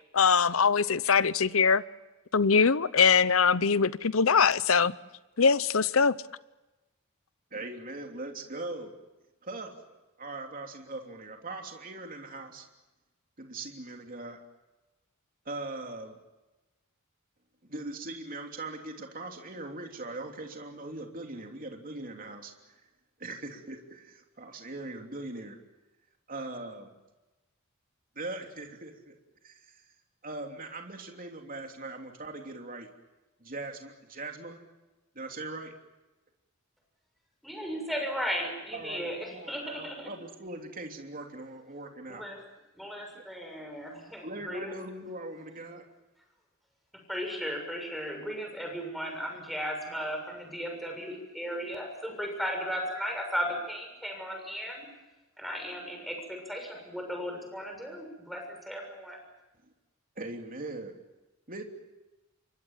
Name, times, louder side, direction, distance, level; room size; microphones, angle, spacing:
voice 1, 0.1-1.8 2.3-4.9 5.4-6.1, left 5 dB, 70° left, 0.8 m, -22 dB
voice 2, 7.5-9.0 9.4-12.6 13.4-14.4 15.4-16.2 17.6-22.8 23.2-25.6 26.3-26.9 28.1-29.2 29.4-29.9 30.2-32.9 33.4-34.6 35.1-35.7 38.7-42.3 43.1-43.2 43.5-43.6 44.2-45.8 60.2-61.0 61.5-61.6, right 2 dB, 40° right, 3.2 m, -40 dB
voice 3, 37.4-40.1 42.1-42.4 42.8-44.7 47.1-54.9 55.4-59.2, equal, ahead, 6.8 m, -36 dB
29.0 x 23.5 x 7.4 m
head